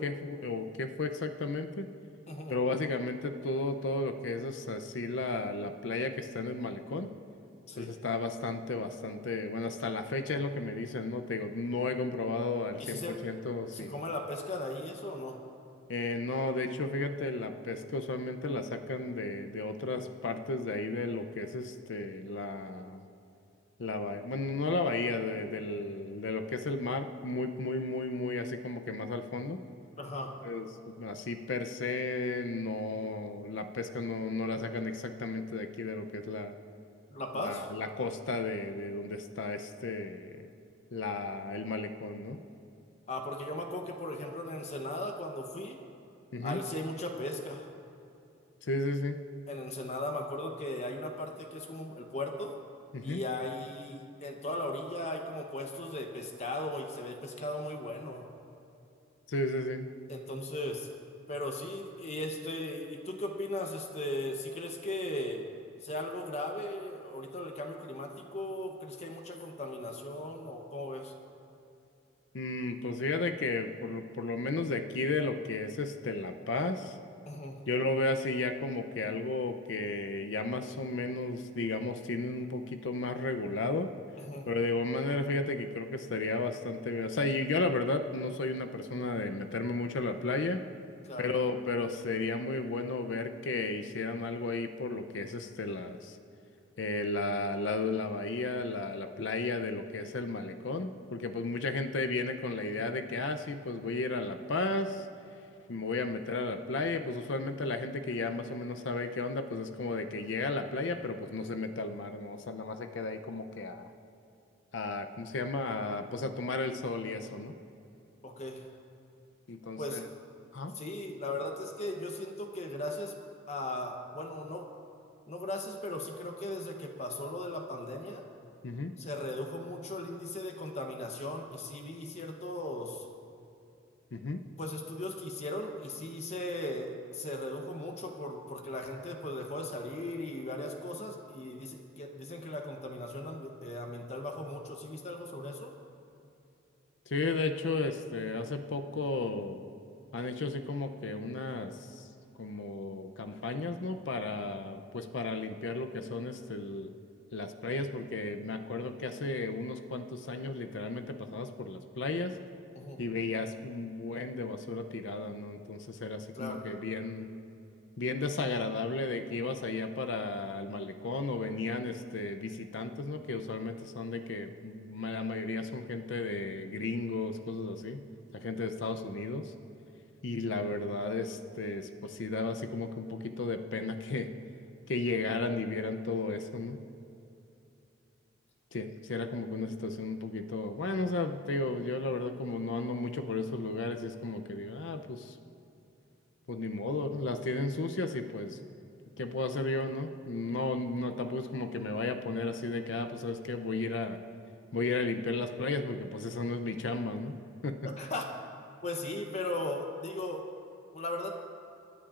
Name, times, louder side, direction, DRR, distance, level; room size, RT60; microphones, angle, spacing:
voice 1, 0.0-1.9 2.5-7.1 7.8-14.0 15.9-23.0 23.8-29.6 30.4-30.7 31.0-36.6 37.3-40.5 40.9-42.4 46.3-46.6 48.6-49.2 52.9-53.2 59.3-59.9 72.3-77.0 77.7-83.9 84.5-90.6 91.2-96.2 96.8-105.1 105.7-113.9 114.7-117.5 119.5-120.0 120.5-120.7 128.6-128.9 134.1-134.4 147.1-149.6 150.1-152.1 152.4-156.9 157.3-162.3 163.0-167.3 168.0-178.0 178.3-179.5 180.2-184.3 184.9-186.8 188.7-195.4 196.5-198.6 199.2-204.2 204.7-207.4 207.6-207.8, left 3 dB, 75° left, 7 dB, 0.6 m, -34 dB
voice 2, 12.8-13.2 13.7-15.4 30.0-30.4 37.1-37.7 43.1-45.8 46.4-47.7 49.5-52.5 53.0-58.2 60.1-60.9 61.3-65.4 65.8-71.1 77.3-77.6 84.2-84.5 91.0-91.3 118.2-118.7 119.8-120.0 120.7-123.1 123.5-124.7 125.3-128.2 129.0-133.1 134.6-145.7 162.8-163.0 166.3-166.7 207.8-208.3 208.8-210.4 210.9-211.3, left 1 dB, 35° left, 3 dB, 0.8 m, -37 dB
25.5 x 10.0 x 2.5 m, 2.7 s
head